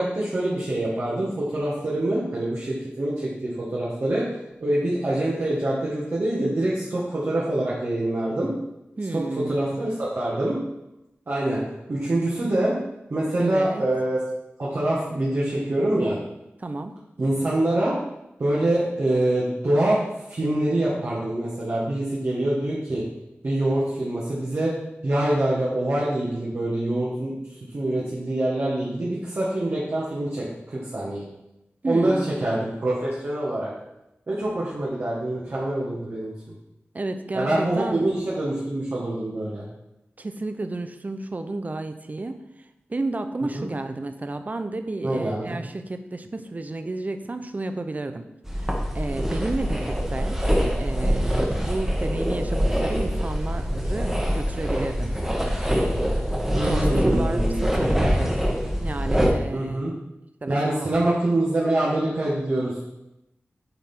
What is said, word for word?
da şöyle bir şey yapardım. Fotoğraflarımı, hani bu şirketimin çektiği fotoğrafları böyle bir ajantaya, carta curta değil de direkt stok fotoğraf olarak yayınlardım. Hmm. Stok fotoğrafları satardım. Aynen. Üçüncüsü de mesela evet. e, fotoğraf, video çekiyorum ya. Tamam. İnsanlara böyle e, doğa filmleri yapardım mesela. Birisi geliyor diyor ki bir yoğurt firması bize yaylayla, ovayla ilgili böyle yoğurdun, sütün üretildiği yerlerle ilgili bir kısa film, reklam filmi çek, kırk saniye. Onları çekerdim profesyonel olarak. Ve çok hoşuma giderdi, mükemmel olurdu benim için. Evet, gerçekten. Yani ben bu hobimi işe dönüştürmüş olurdum böyle. Kesinlikle dönüştürmüş oldun, gayet iyi. Benim de aklıma Hı-hı. şu geldi mesela, ben de bir e, eğer şirketleşme sürecine gideceksem şunu yapabilirdim. E, benimle birlikte e, bu deneyimi yaşamak üzere insanları götürebilirdim. Yani, Hı-hı. işte yani sinema filmi izlemeye Amerika'ya gidiyoruz.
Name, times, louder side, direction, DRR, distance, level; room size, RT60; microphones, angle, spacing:
voice 1, 0.0-4.3 4.6-8.5 9.1-10.6 11.3-11.6 11.9-12.7 13.1-14.2 14.6-16.2 17.2-18.0 18.4-20.0 20.3-23.0 23.4-24.7 25.0-27.3 27.7-31.2 31.8-33.7 34.3-36.3 37.3-39.6 43.5-43.7 45.0-45.6 56.5-57.9 59.5-59.9 60.5-62.9, right 1 dB, 60° right, -7 dB, 1.6 m, -25 dB
voice 2, 9.0-9.7 13.4-13.8 16.6-16.9 31.8-32.3 36.9-38.1 40.2-42.4 42.9-48.3 48.6-50.4 50.8-55.1 56.5-58.4 58.8-59.8 60.4-61.2, right 2 dB, 40° right, 8 dB, 0.6 m, -32 dB
sound 1, 48.4-59.3, equal, 10° right, 1.4 m, -24 dB
8.9 x 3.6 x 4.4 m, 0.89 s
wide cardioid pair, 65°, 4 cm